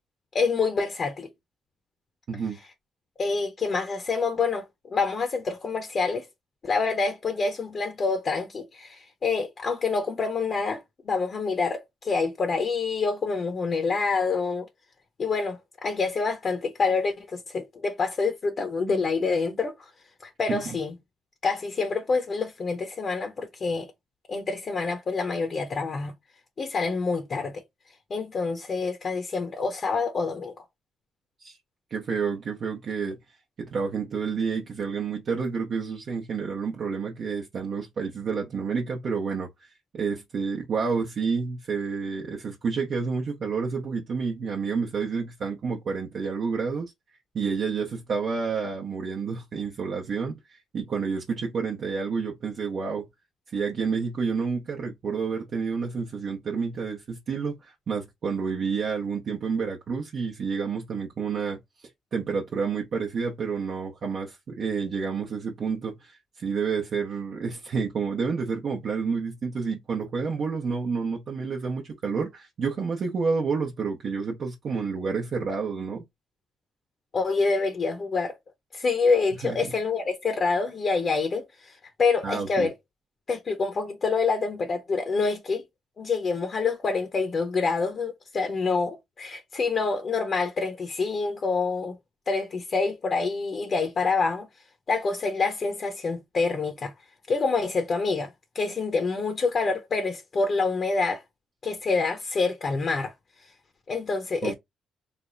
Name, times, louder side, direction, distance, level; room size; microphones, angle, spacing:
voice 1, 0.3-1.3 3.2-6.3 6.6-14.7 15.2-19.9 20.2-20.9 21.4-23.9 24.3-26.1 26.6-27.6 28.1-30.6 77.1-78.4 78.7-82.7 83.3-85.6 86.0-92.0 92.3-94.5 94.9-96.9 97.3-101.2 101.6-103.1 103.9-104.5, left 4 dB, 45° left, 0.7 m, -27 dB
voice 2, 31.9-33.2 33.6-39.7 39.9-46.9 47.3-53.1 53.5-61.6 62.1-76.0 79.4-79.7 82.2-82.7 104.4-104.5, right 5 dB, 55° right, 0.8 m, -29 dB
3.3 x 2.1 x 3.8 m
cardioid pair, 90°, 0 cm